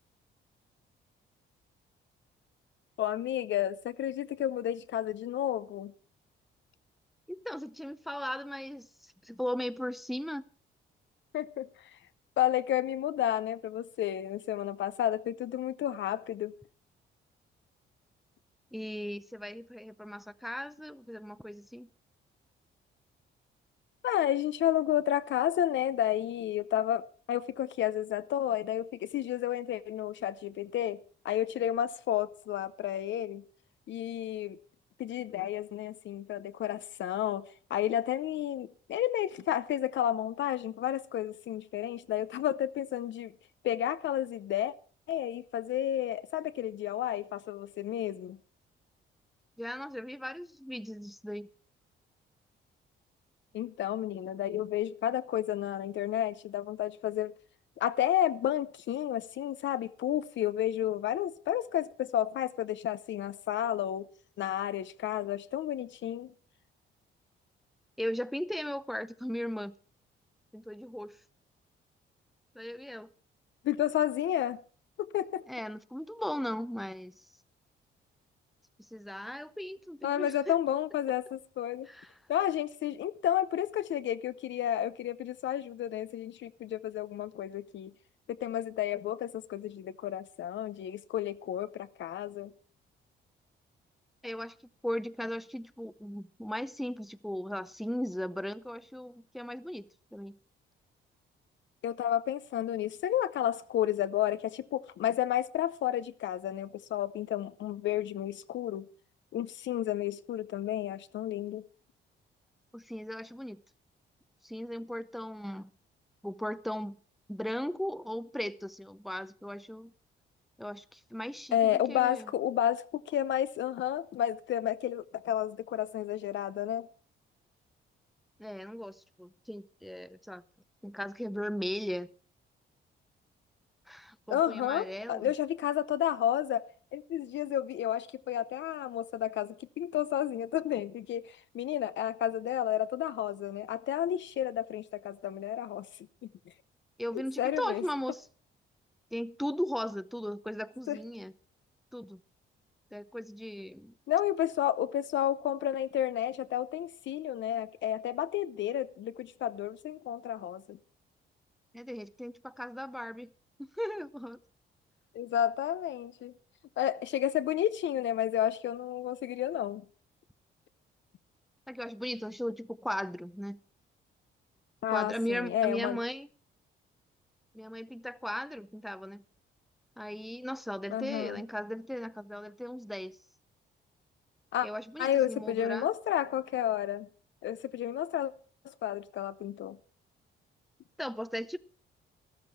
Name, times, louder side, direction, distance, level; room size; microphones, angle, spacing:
voice 1, 3.0-5.9 11.3-11.7 12.4-16.5 24.0-31.0 31.2-33.4 33.9-34.6 35.0-43.3 43.6-44.7 45.1-48.4 53.5-57.3 57.8-64.1 64.4-66.3 73.6-74.6 75.0-75.4 80.0-81.9 82.3-87.9 88.3-92.5 101.8-108.9 109.3-111.6 121.5-126.9 134.3-136.7 136.9-145.9 146.2-146.3 147.1-147.8 150.9-151.0 154.1-160.8 165.1-166.3 166.8-169.9 174.8-176.0 180.9-181.4 184.5-184.7 185.0-187.1 187.4-188.3 188.6-189.8, left 11 dB, 65° left, 0.7 m, -31 dB
voice 2, 7.3-10.5 18.7-21.9 49.6-51.5 68.0-69.7 70.5-71.2 72.5-73.1 75.5-77.3 78.9-80.6 81.9-82.2 94.2-94.6 94.8-100.4 112.7-113.6 114.4-115.7 116.2-117.0 117.3-119.9 120.6-122.3 128.4-130.4 130.8-132.1 133.9-135.3 147.0-148.3 149.1-151.3 151.9-152.2 152.9-153.9 161.7-163.3 163.6-164.4 171.7-173.6 174.9-176.3 177.5-179.2 180.0-183.2 184.6-185.9 191.0-191.6, equal, ahead, 0.6 m, -37 dB
13.0 x 13.0 x 4.5 m
cardioid pair, 90°, 20 cm